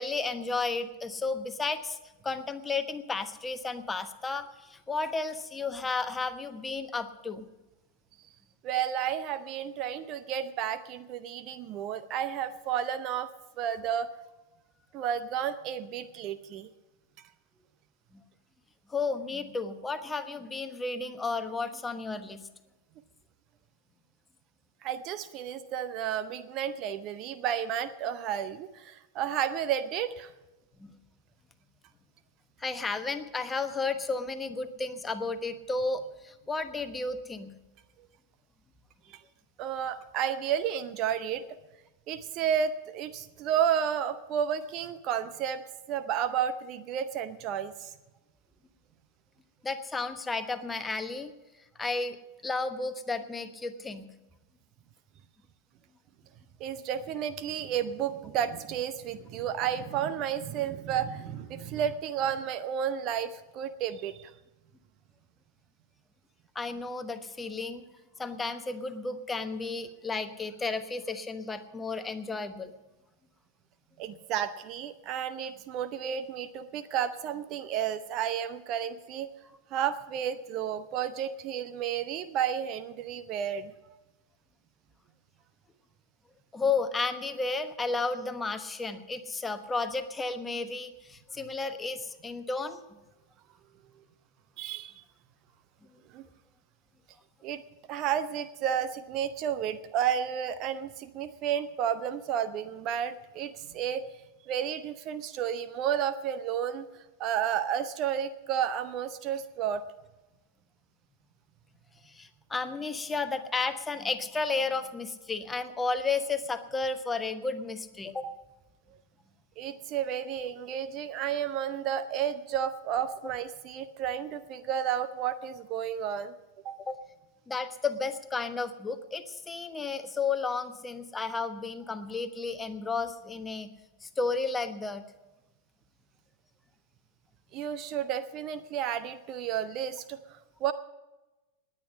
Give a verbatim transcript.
really enjoy it. So, besides contemplating pastries and pasta, what else you have have you been up to? Well, I have been trying to get back into reading more. I have fallen off uh, the wagon a bit lately. Oh, me too. What have you been reading or what's on your list? I just finished the uh, Midnight Library by Matt O'Hare. Uh, have you read it? I haven't. I have heard so many good things about it. Though, what did you think? Uh, I really enjoyed it. It's a it's through provoking concepts ab- about regrets and choice. That sounds right up my alley. I love books that make you think. It's definitely a book that stays with you. I found myself uh, reflecting on my own life quite a bit. I know that feeling. Sometimes a good book can be like a therapy session but more enjoyable. Exactly, and it's motivate me to pick up something else. I am currently halfway through Project Hail Mary by Henry Ward. Oh, Andy Weir, I loved The Martian. It's uh, Project Hail Mary, similar is in tone. It has its uh, signature wit uh, and significant problem solving, but it's a very different story, more of a lone uh, historic uh, monsters plot. Amnesia that adds an extra layer of mystery. I'm always a sucker for a good mystery. It's a very engaging. I am on the edge of, of my seat trying to figure out what is going on. That's the best kind of book. It's been a, so long since I have been completely engrossed in a story like that. You should definitely add it to your list. What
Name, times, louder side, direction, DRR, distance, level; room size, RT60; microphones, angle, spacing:
voice 1, 0.0-2.0 2.2-7.4 18.1-18.2 18.9-22.5 30.8-30.9 32.6-37.5 49.6-51.3 51.8-52.2 52.4-54.1 66.5-67.8 68.2-72.7 86.5-93.0 112.0-118.3 126.8-127.0 127.5-133.7 134.0-135.0, left 4 dB, 15° left, 9 dB, 1.1 m, -33 dB
voice 2, 8.6-13.3 13.6-14.1 14.9-16.7 24.8-30.3 39.1-39.2 39.6-41.4 42.1-45.6 45.9-47.9 56.6-64.3 74.0-79.3 79.7-83.7 94.6-95.0 96.1-96.3 97.4-97.6 97.9-104.1 104.5-109.8 118.2-118.3 119.6-126.3 126.6-126.7 137.5-140.7, right 9 dB, 35° right, 12 dB, 0.7 m, -32 dB
19.5 x 9.8 x 5.2 m, 1.1 s
figure-of-eight pair, 90°, 0 cm